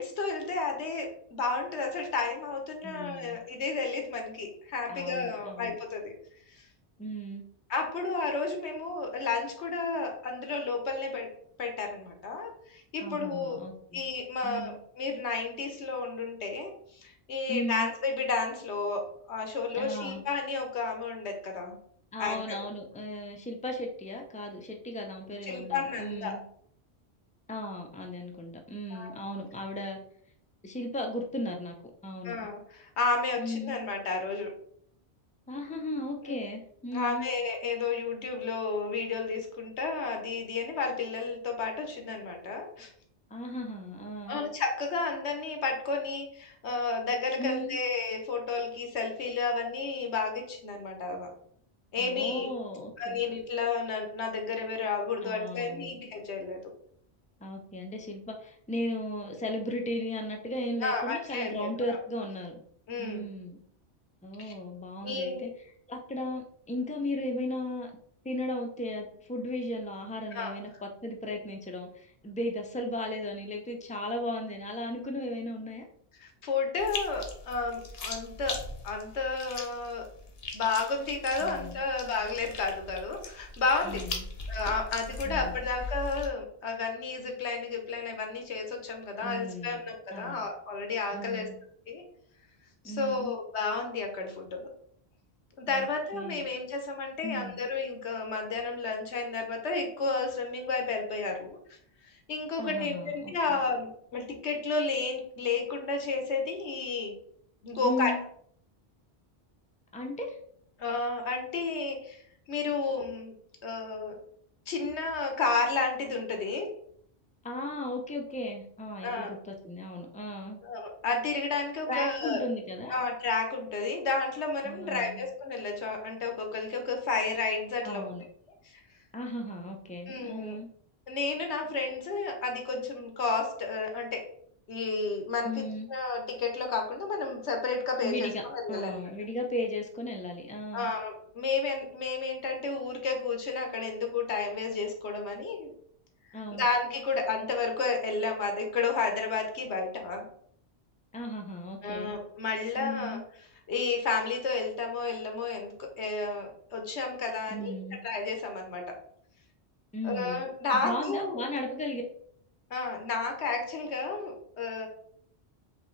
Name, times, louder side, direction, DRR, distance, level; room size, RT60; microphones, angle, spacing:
voice 1, 0.0-6.1 6.5-6.6 7.7-11.3 11.6-13.6 13.9-21.8 22.2-22.6 25.5-26.4 28.9-29.1 32.2-34.5 36.2-36.3 36.9-42.9 44.3-51.3 51.9-52.5 53.0-56.6 60.8-62.0 62.9-63.3 64.4-64.5 65.0-65.5 70.3-70.5 76.2-80.1 80.5-84.1 84.5-91.5 91.9-92.0 92.8-94.7 95.6-101.8 102.0-107.2 107.6-108.1 110.8-112.2 112.5-113.3 113.6-114.2 114.7-116.7 119.0-119.3 120.6-122.4 122.9-128.1 128.6-128.8 130.1-130.6 131.1-134.3 134.7-135.6 135.9-139.1 140.7-145.7 146.3-150.3 151.8-153.2 153.7-157.8 158.0-159.0 160.0-161.4 162.7-164.9, left 4 dB, 85° left, 3 dB, 1.2 m, -32 dB
voice 2, 2.8-3.4 4.9-5.7 7.0-7.4 13.0-14.0 14.4-14.8 17.5-17.9 19.7-20.2 22.1-26.4 27.5-30.0 30.6-31.7 32.0-32.4 33.4-33.7 35.5-37.3 43.3-44.4 47.4-47.8 52.0-53.2 55.2-55.9 57.4-62.6 63.0-63.6 64.2-65.5 65.9-67.9 68.2-75.9 81.4-81.8 83.8-84.3 85.3-85.7 89.2-89.8 90.1-90.4 91.1-91.5 92.8-93.3 95.7-95.9 96.1-96.4 97.2-97.6 102.6-103.6 107.8-108.2 109.9-110.4 117.4-120.6 121.9-123.0 124.6-125.2 127.8-128.2 129.1-130.7 135.4-135.9 138.0-138.4 138.7-140.9 146.3-146.7 151.1-152.1 152.7-153.2 157.5-158.0 159.9-160.4 160.7-162.0, left 1 dB, 10° left, 3 dB, 0.4 m, -36 dB
sound 1, 76.8-86.3, left 3 dB, 65° left, 1.1 m, -40 dB
5.0 x 3.2 x 3.2 m, 0.63 s
omnidirectional pair, 1.1 m